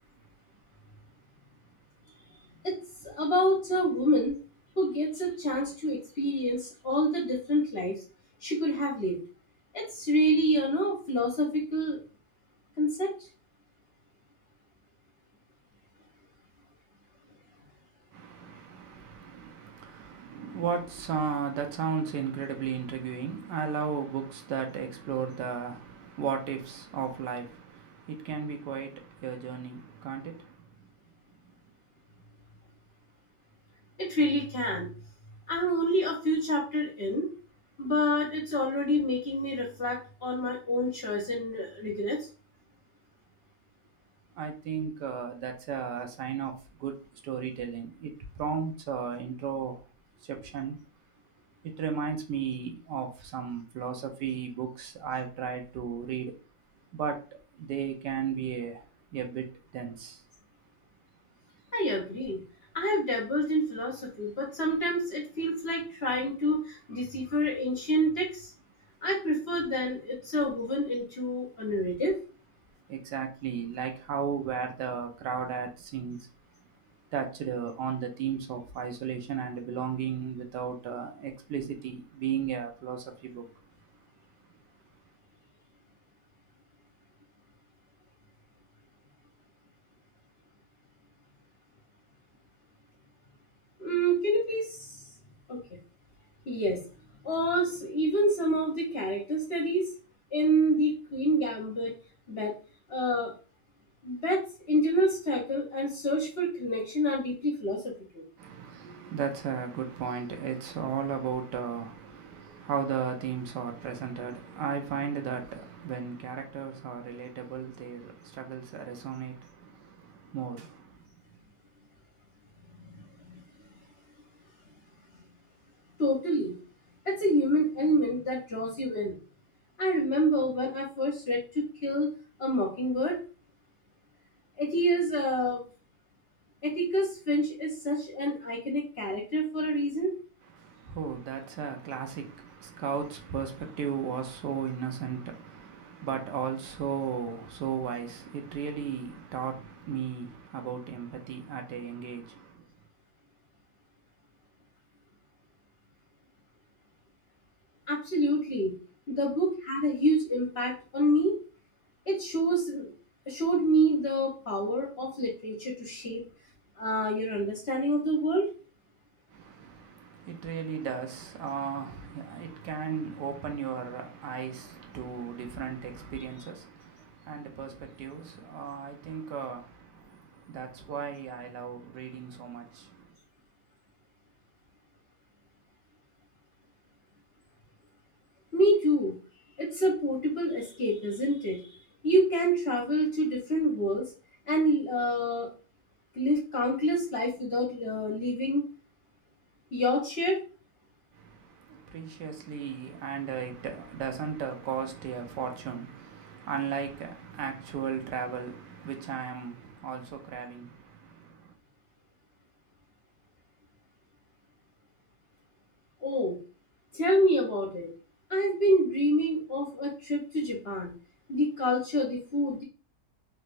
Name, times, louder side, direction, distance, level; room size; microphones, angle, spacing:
voice 1, 3.0-4.3 4.8-8.0 8.4-9.2 9.7-12.0 12.8-13.1 34.0-34.9 35.5-37.3 37.8-42.3 61.7-62.4 62.7-68.5 69.0-72.1 93.8-95.1 95.5-95.6 96.5-96.8 97.2-99.9 100.3-101.9 102.3-102.5 102.9-103.3 104.0-104.4 104.7-108.2 122.7-123.4 126.0-126.6 127.0-129.1 129.8-132.1 132.4-133.2 134.6-135.6 136.6-140.1 157.9-158.7 159.1-161.3 162.1-162.9 163.3-166.2 166.8-168.5 188.5-189.2 189.6-194.1 194.5-195.5 196.1-198.7 199.7-200.4 216.0-216.4 216.9-217.9 218.3-220.9 221.3-222.6, equal, 45° left, 0.9 m, -28 dB
voice 2, 18.1-30.7 31.4-31.5 44.3-49.8 50.2-50.8 51.6-56.3 56.9-60.2 72.9-76.3 77.1-83.4 108.4-121.0 140.6-152.7 169.3-183.1 201.1-211.5, right 7 dB, 80° right, 1.2 m, -35 dB
3.2 x 3.2 x 2.4 m
omnidirectional pair, 1.8 m